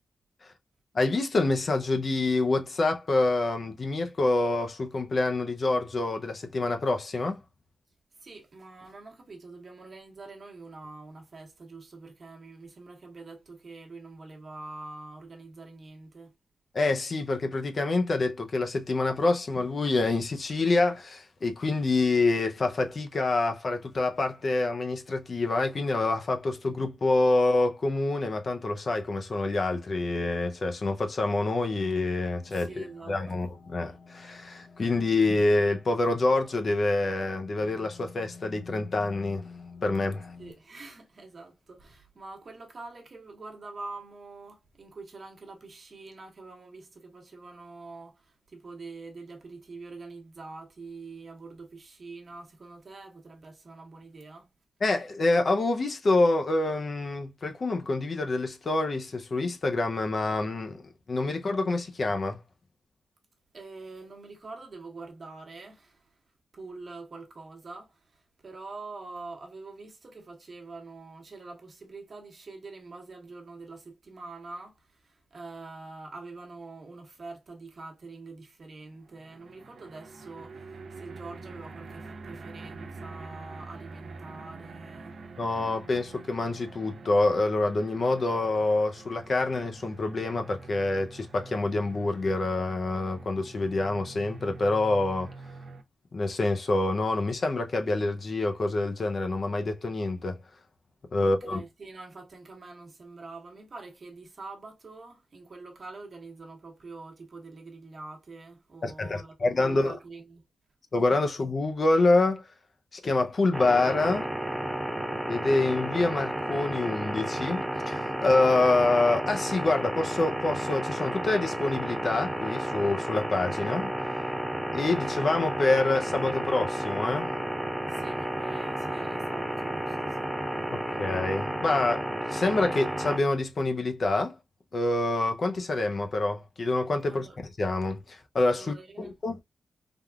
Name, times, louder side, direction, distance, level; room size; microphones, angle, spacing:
voice 1, 0.9-7.4 16.7-39.5 39.8-40.3 54.8-62.4 85.4-95.3 96.1-100.4 101.1-101.6 108.8-110.0 110.9-112.5 112.9-114.3 115.3-123.9 124.7-127.3 130.7-134.4 134.7-137.3 137.6-139.4, left 2 dB, 50° left, 0.5 m, -26 dB
voice 2, 8.1-16.3 32.5-33.4 40.4-54.5 63.5-66.2 66.5-85.2 101.2-110.4 127.9-130.4 137.1-137.4 138.5-139.1, right 3 dB, 50° right, 1.0 m, -45 dB
sound 1, 31.7-40.5, left 5 dB, 80° left, 1.7 m, -50 dB
sound 2, 79.0-95.8, right 3 dB, 75° right, 0.5 m, -46 dB
sound 3, 113.5-133.2, right 1 dB, 10° right, 0.6 m, -32 dB
3.4 x 2.3 x 2.3 m
cardioid pair, 90°, 0 cm